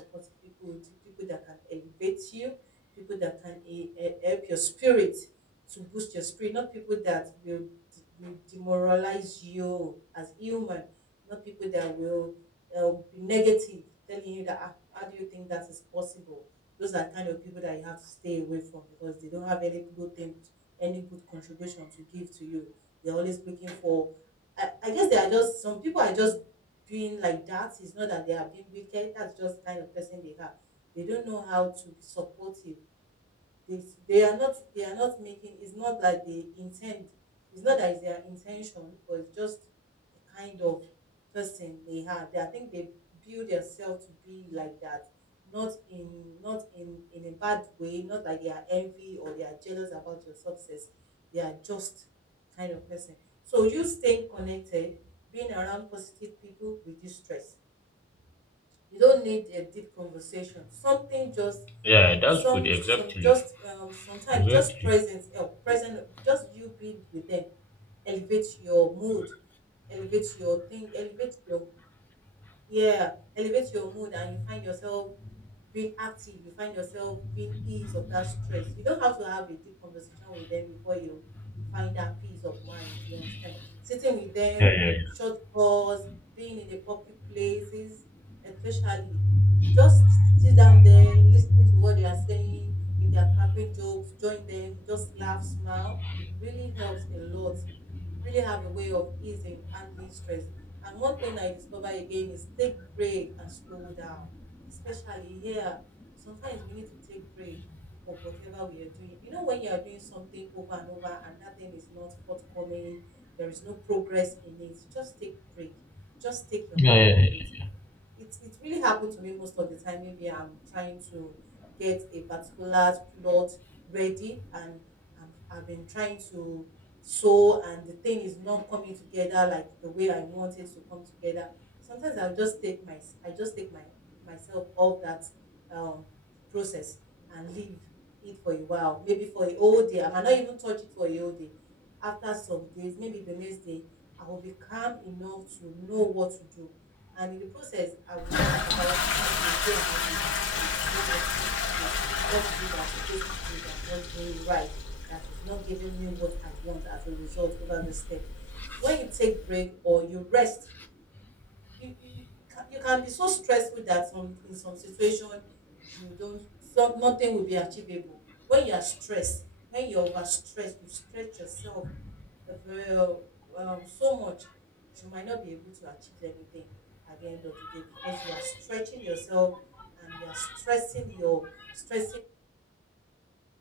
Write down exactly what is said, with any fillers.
positive people, to people that can elevate you, people that can eh, eh, help your spirit, to boost your spirit, not people that will, de- will demoralize you as human, not people that will uh, be negative, telling you that ah, how do you think that is possible? Those are kind of people that you have to stay away from because they don't have any good thing, any good contribution to give to you. They're always looking for. I, I guess they are just some people are just doing like that. It's not that they are being wicked. That's just the kind of person they are. They don't know how to be supportive. They, they are not they are not making. It's not that they intend. It's not that it's their intention, but it's just the kind of person they are. They, I think they build themselves to be like that, not in not in in a bad way, not like they are envy or they are jealous about your success. They are just kind of person. So you staying connected, being around positive people reduce stress. You don't need a deep conversation. Something just Yeah, that's good. some some Exactly. just um sometimes just Exactly. presence help present just you being with them elevates your mood, elevates your thing, elevates your yeah, elevates your mood and you find yourself being active, you find yourself being ease of that stress. You don't have to have a deep conversation with them before you find that peace of mind. You understand? Sitting with Yeah, them, yeah, yeah. short calls, being in the public places, especially just sit down there, listening to what they are saying. If they are cracking jokes, join them, just laugh, smile. It really helps a lot. Really have a way of easing handling stress. And one thing I discover again is take break and slow down, especially here. Sometimes we need to take break of whatever we are doing. You know, when you are doing something over and over and that thing is not forthcoming, there is no progress in it, just take break. Just take your Yeah, yeah, yeah. break. It, it really happened to me most of the time. Maybe I'm trying to get a particular plot ready and I'm, I've been trying to sew and the thing is not coming together like the way I want it to come together. Sometimes I'll just take my I just take my myself off that um, process and leave it for a while, maybe for a whole day. I might not even touch it for a whole day. After some days, maybe the next day, I will be calm enough to know what to do, and in the process I will now about find a way about it to know what to do, what to do that is supposed to do that I'm not doing right, that is not giving me what I want as a result over the step. When you take break or you rest, you, you, you can you can be so stressful that some in some situation you don't some nothing will be achievable. When you are stressed, when you're overstressed, you stretch yourself uh, well, um, so much you might not be able to achieve anything at the end of the day because you are stretching yourself and you are stressing your stressing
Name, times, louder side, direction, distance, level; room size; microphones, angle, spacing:
voice 1, 1.2-2.6 3.1-5.2 5.7-7.7 8.2-10.8 11.3-12.3 12.7-13.8 14.1-15.7 15.9-16.4 16.8-20.3 20.8-22.7 23.0-24.1 24.6-26.5 26.9-30.5 31.0-32.7 33.7-37.1 37.5-39.5 40.3-40.8 41.3-42.9 43.3-44.0 44.2-45.0 45.5-50.2 50.4-50.8 51.3-51.9 52.6-53.0 53.5-54.9 55.3-57.4 58.9-61.6 62.4-62.7 63.0-67.5 68.1-69.3 69.9-71.7 72.7-75.1 75.7-81.2 81.7-83.5 83.9-84.7 85.2-86.0 86.4-87.0 87.3-88.0 88.4-89.2 89.8-90.0 90.4-92.7 93.0-96.0 96.4-97.5 98.2-100.4 100.8-104.3 104.8-105.8 106.3-107.6 108.1-113.0 113.4-115.3 115.6-115.7 116.2-116.6 118.2-121.3 121.8-123.5 123.9-124.8 125.2-126.6 127.1-131.5 131.9-133.9 134.2-135.2 135.7-136.0 136.5-136.9 137.3-137.8 138.2-141.5 142.0-143.8 144.2-146.7 147.2-150.2 150.9-151.5 151.8-151.9 152.3-153.2 153.5-154.7 155.1-158.2 158.8-160.6 161.8-162.2 162.5-165.4 165.9-166.4 166.8-168.2 168.5-169.4 169.7-171.9 172.5-173.2 173.5-174.4 175.0-175.9 176.2-176.6 177.1-179.5 180.0-181.4 181.9-182.2, right 1 dB, 75° right, 0.5 m, -31 dB
voice 2, 61.8-63.3 63.9-64.6 70.0-70.1 74.3-74.7 77.2-78.9 80.3-80.5 81.4-82.2 82.7-83.7 84.6-85.2 88.6-93.5 95.2-97.0 97.4-97.5 97.9-98.3 99.6-100.1 101.2-101.3 103.7-104.9 106.4-106.6 107.5-107.8 108.1-108.4 116.8-117.7 158.5-158.8 165.8-166.0 171.6-172.0 177.5-178.6 180.1-180.6, left 1 dB, 10° left, 0.3 m, -22 dB
Toilet flush, 148.2-159.6, left 5 dB, 80° left, 0.4 m, -31 dB
2.5 x 2.3 x 3.3 m
head